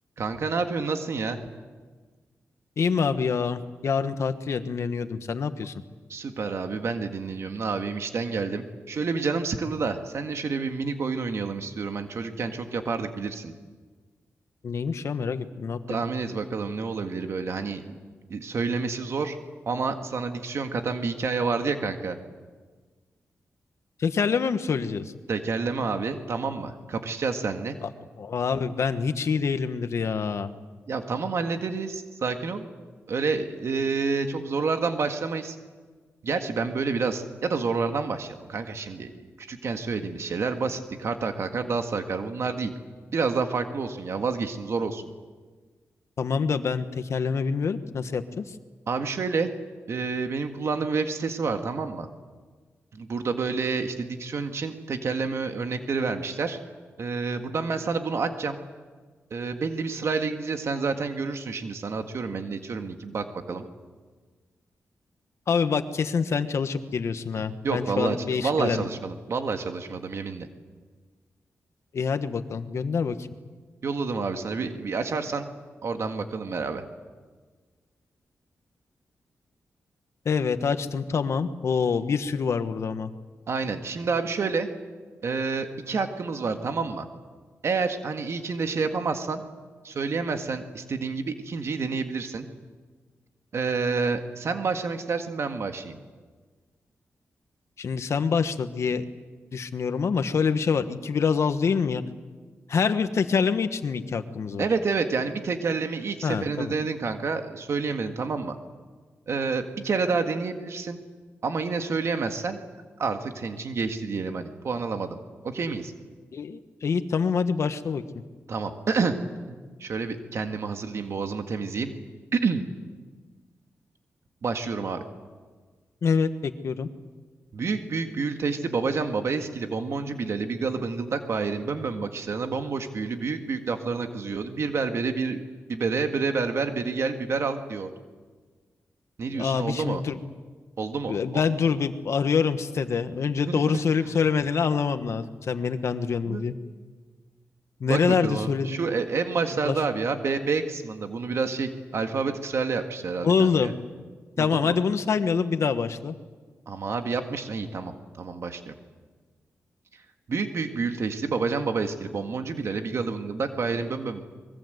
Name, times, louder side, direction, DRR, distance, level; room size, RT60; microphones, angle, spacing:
voice 1, 0.2-1.4 6.1-13.5 15.9-17.9 18.3-19.4 19.7-22.2 25.3-27.8 30.9-32.7 33.1-35.6 36.2-39.1 39.4-42.7 43.1-45.1 48.9-49.5 49.9-52.1 52.9-56.6 57.0-58.6 59.3-63.7 67.4-70.5 73.8-75.5 75.8-76.8 83.5-84.7 85.2-87.1 87.6-89.4 89.8-92.5 93.5-96.0 104.6-108.6 109.3-111.0 111.4-112.6 113.0-115.2 115.4-115.9 118.5-119.2 119.8-121.9 122.3-122.6 124.4-125.0 127.5-137.9 139.2-140.0 140.8-141.4 143.4-143.8 146.3-146.4 147.8-153.7 154.4-154.8 156.7-158.7 160.3-164.2, right 4 dB, 65° right, 6 dB, 1.8 m, -29 dB
voice 2, 2.8-5.7 14.6-15.8 24.0-25.1 27.8-27.9 28.2-30.5 46.2-48.6 65.5-68.9 71.9-73.2 80.2-83.1 97.8-99.0 99.5-102.0 102.7-104.7 106.2-106.7 116.3-118.0 126.0-126.9 139.3-140.2 141.1-146.5 147.8-148.8 149.6-149.8 153.2-153.7 154.4-156.2, left 6 dB, 65° left, 10 dB, 1.4 m, -26 dB
24.5 x 22.5 x 8.1 m, 1.4 s
cardioid pair, 90°, 5 cm